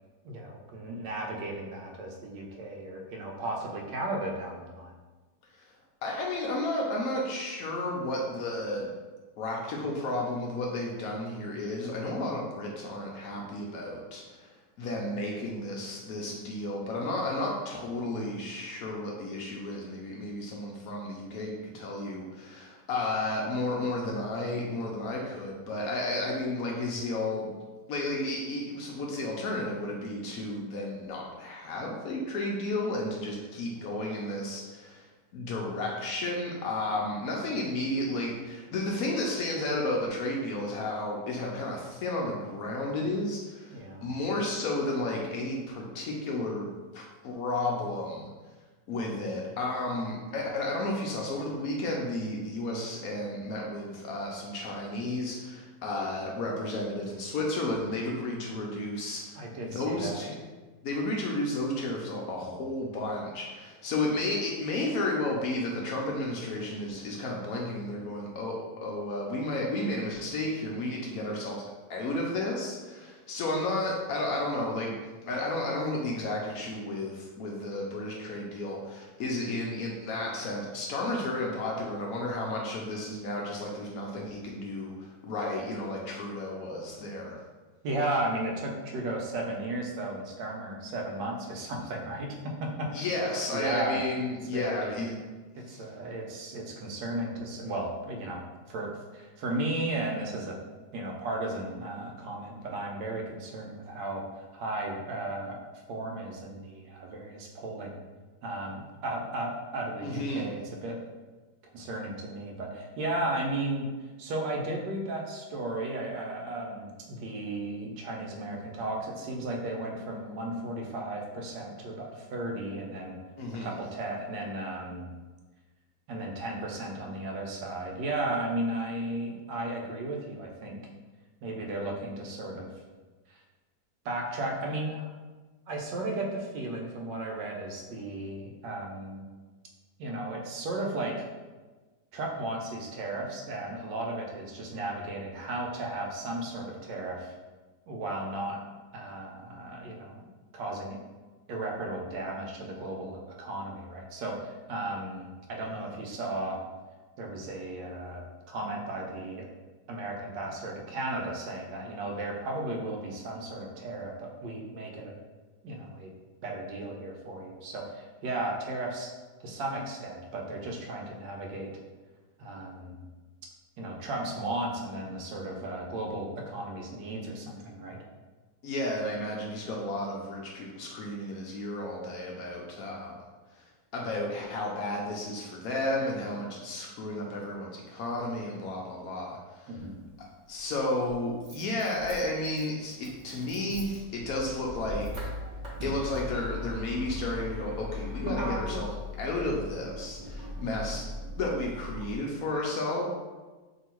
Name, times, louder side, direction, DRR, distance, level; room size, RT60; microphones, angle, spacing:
voice 1, 0.2-4.9 43.7-44.1 59.4-60.3 87.8-93.1 93.5-94.0 94.5-95.0 95.6-98.4 98.7-100.6 100.9-105.6 105.9-108.0 108.4-111.0 111.7-113.9 114.2-123.2 123.6-125.1 126.1-130.8 131.4-132.7 133.3-133.4 134.0-135.1 135.7-139.3 140.0-141.3 142.1-147.3 147.9-148.6 148.9-150.3 150.5-151.0 151.5-156.6 157.2-159.5 159.9-165.1 165.6-166.1 166.4-169.1 169.4-171.7 172.4-173.1 173.8-178.0 189.7-190.0, right 1 dB, 90° right, 1 dB, 1.3 m, -35 dB
voice 2, 6.0-8.9 9.4-27.5 27.9-35.1 35.3-48.3 48.9-60.3 60.8-71.6 71.9-75.0 75.3-87.4 92.9-95.2 95.6-95.8 110.0-110.5 123.4-123.8 155.6-155.9 178.6-183.1 183.9-189.7 190.5-195.3 195.8-201.0 201.4-203.0, left 2 dB, 70° left, -1 dB, 0.9 m, -32 dB
Motor vehicle (road), 189.8-189.9 191.0-202.2, left 1 dB, 50° right, 0.5 m, -38 dB
3.0 x 2.7 x 4.3 m, 1.3 s
omnidirectional pair, 1.9 m